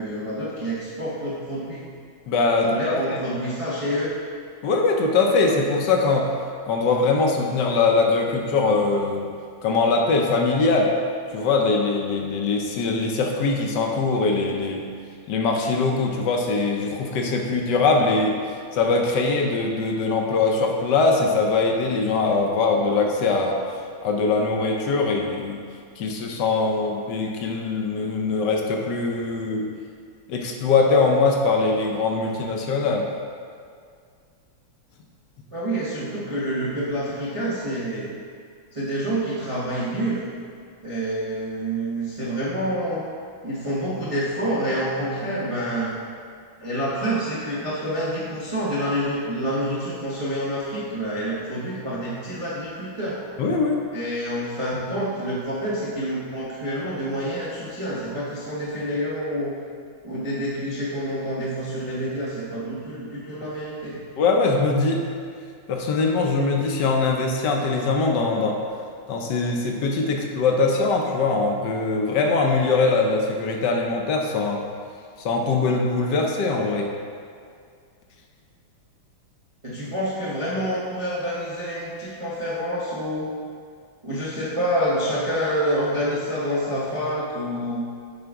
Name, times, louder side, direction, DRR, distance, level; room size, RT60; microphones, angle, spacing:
voice 1, 0.0-1.8 2.6-4.1 35.5-38.1 38.7-40.2 40.8-43.0 43.4-45.9 46.6-53.2 53.9-59.6 60.0-64.0 79.6-83.3 84.0-87.8, equal, 35° right, -8 dB, 0.5 m, -27 dB
voice 2, 2.3-3.2 4.6-6.3 6.7-9.3 9.6-10.9 11.3-14.9 15.3-23.6 24.0-25.6 26.0-29.7 30.3-33.1 53.4-53.8 64.2-65.0 65.7-68.6 69.1-74.6 75.2-76.9, left 3 dB, 70° left, 1 dB, 1.2 m, -22 dB
7.7 x 4.8 x 3.5 m, 2.2 s
omnidirectional pair, 2.3 m